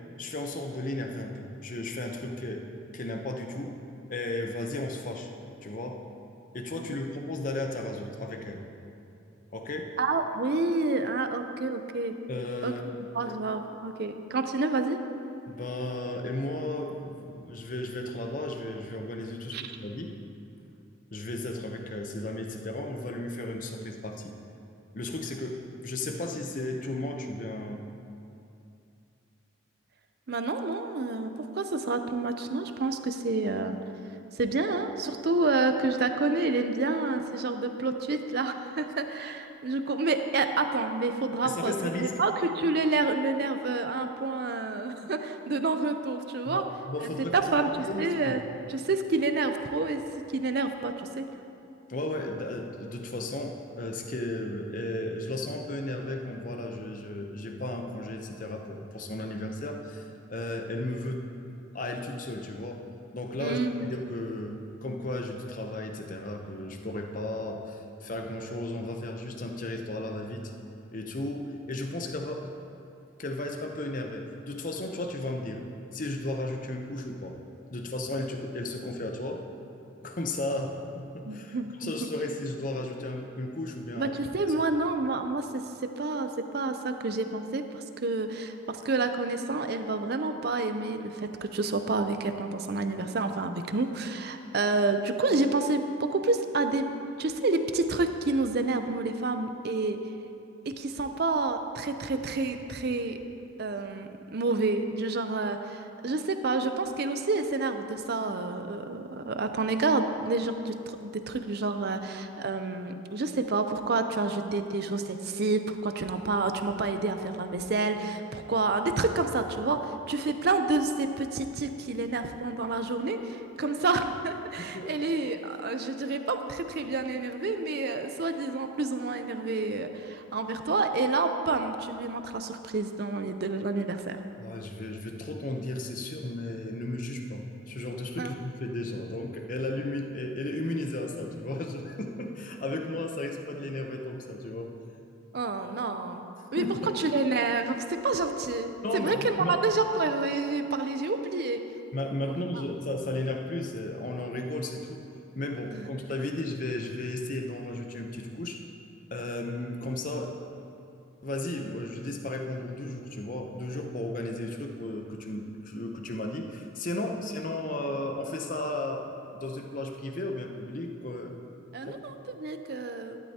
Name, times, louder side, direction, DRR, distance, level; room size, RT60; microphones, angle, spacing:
voice 1, 0.2-2.6 2.9-3.7 4.1-5.3 5.6-6.0 6.5-8.6 9.5-9.9 12.3-12.8 13.2-13.3 15.5-20.1 21.1-24.4 24.9-27.8 41.4-42.2 46.5-47.4 47.8-48.4 51.9-61.3 61.7-62.8 63.1-70.5 70.9-72.5 73.2-75.6 75.9-77.4 77.7-79.4 80.0-84.1 84.5-84.6 124.6-125.0 134.4-144.7 146.4-146.7 148.8-149.7 151.9-155.0 155.3-158.6 159.1-160.4 161.2-171.4 171.8-171.9, left 1 dB, 40° left, 4 dB, 0.7 m, -34 dB
voice 2, 10.0-12.2 12.6-12.7 13.1-15.0 19.5-19.7 30.3-33.8 34.3-46.6 47.0-47.7 48.0-48.4 48.7-50.0 50.3-51.3 63.4-63.9 81.2-81.9 84.0-85.6 86.0-86.3 86.5-96.8 97.2-100.0 100.7-103.2 103.6-134.2 138.2-138.3 145.3-146.2 146.5-146.6 147.0-151.6 155.7-156.3 171.7-173.2, right 3 dB, 50° right, 8 dB, 0.5 m, -29 dB
12.0 x 12.0 x 2.8 m, 2.6 s
head